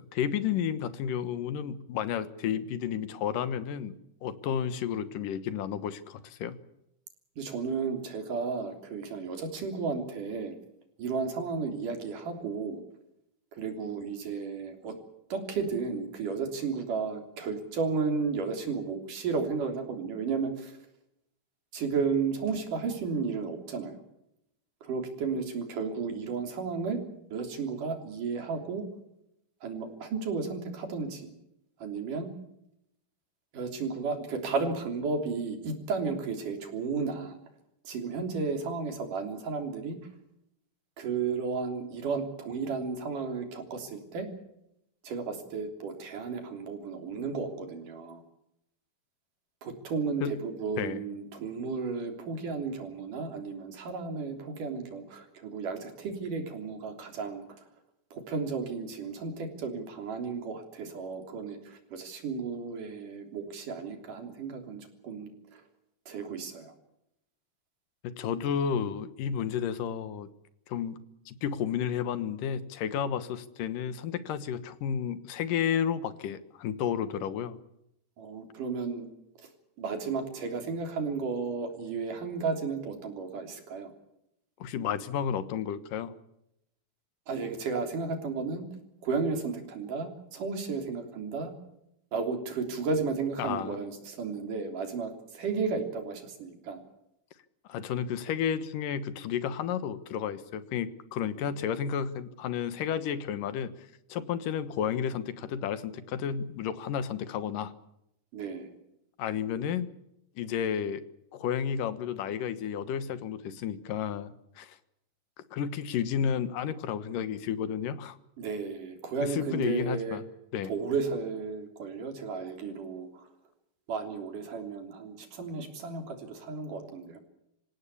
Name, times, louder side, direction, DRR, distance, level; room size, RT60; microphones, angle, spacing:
voice 1, 0.0-3.9 4.2-6.6 50.2-50.4 50.8-51.0 68.0-70.3 70.7-77.6 84.6-86.1 93.4-93.8 97.7-103.7 104.1-107.7 109.2-109.9 110.4-111.0 111.3-114.8 115.5-118.2 119.2-120.2 120.5-120.7, left 8 dB, 85° left, 14 dB, 2.9 m, -32 dB
voice 2, 7.4-10.5 11.0-12.8 13.6-14.9 15.3-20.8 21.7-24.0 24.8-27.0 27.3-28.8 29.6-31.3 31.8-32.3 33.5-37.4 37.8-40.0 41.0-44.3 45.0-48.2 49.6-57.4 58.1-65.6 66.1-66.7 78.2-79.1 79.4-79.5 79.8-83.9 87.3-88.7 89.0-91.5 92.1-96.8 108.3-108.7 118.4-120.2 120.6-123.3 123.9-127.2, right 5 dB, 75° right, 5 dB, 5.0 m, -33 dB
26.5 x 16.5 x 8.4 m, 0.81 s
omnidirectional pair, 3.7 m